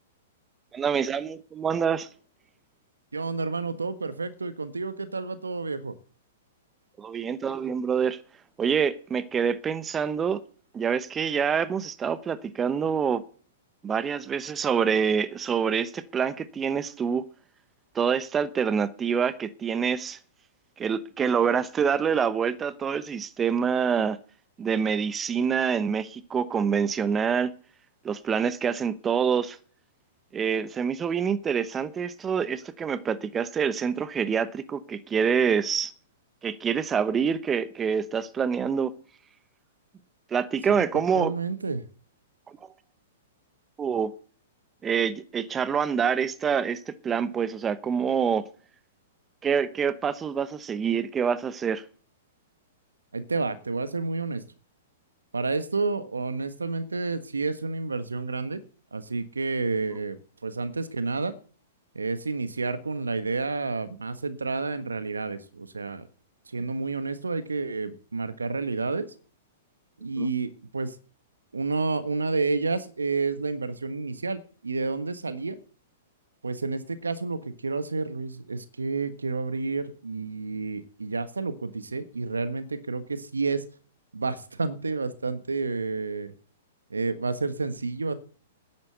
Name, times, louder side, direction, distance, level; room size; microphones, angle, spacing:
voice 1, 0.7-2.1 7.0-8.2 8.6-10.4 10.7-13.2 13.8-17.3 17.9-20.2 20.8-24.2 24.6-27.5 28.0-29.6 30.3-35.9 36.4-38.9 40.3-41.3 43.8-44.1 44.8-48.5 49.4-51.8 70.2-70.3, right 7 dB, 20° right, 0.9 m, -26 dB
voice 2, 3.1-5.9 40.7-41.8 53.1-54.4 55.3-58.6 58.9-61.3 61.9-66.0 66.5-69.1 70.0-71.0 71.5-75.6 76.4-83.6 84.1-86.3 86.9-88.1, right 3 dB, 90° right, 1.4 m, -30 dB
10.5 x 9.0 x 7.9 m
hypercardioid pair, 115°, 0 cm